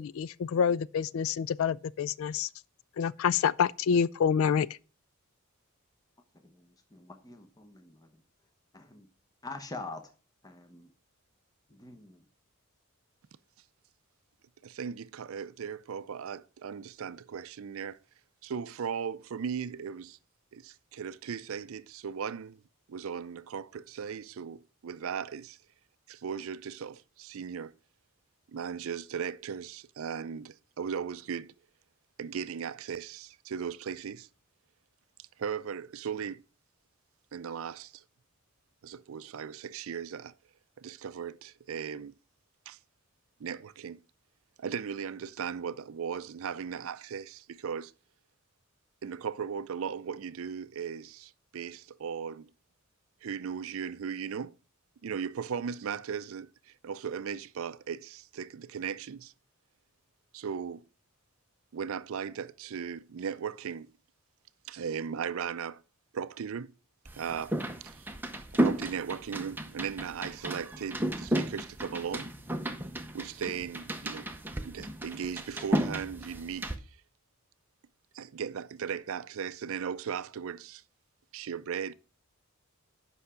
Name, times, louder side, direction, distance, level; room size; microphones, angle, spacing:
voice 1, 0.0-2.5 3.0-4.7, left 7 dB, 65° left, 0.3 m, -27 dB
voice 2, 6.5-8.1 8.7-9.1 9.4-10.0 10.4-10.9 11.7-12.2, left 3 dB, 15° left, 0.9 m, -44 dB
voice 3, 14.6-18.0 18.4-20.2 20.5-22.6 22.9-25.6 26.1-27.7 28.5-31.5 32.2-34.3 35.4-36.4 37.3-38.0 38.8-40.3 40.8-42.1 42.7-42.8 43.4-44.0 44.6-47.9 49.0-52.5 53.2-54.5 55.0-59.3 60.3-60.9 61.7-63.9 64.7-65.8 66.1-66.7 67.1-67.6 67.8-68.1 68.5-72.3 73.1-74.3 74.6-76.7 78.1-80.8 81.3-81.9, right 7 dB, 65° right, 0.4 m, -37 dB
sound 1, 67.0-76.8, right 1 dB, 10° right, 0.6 m, -33 dB
8.1 x 5.6 x 4.9 m
head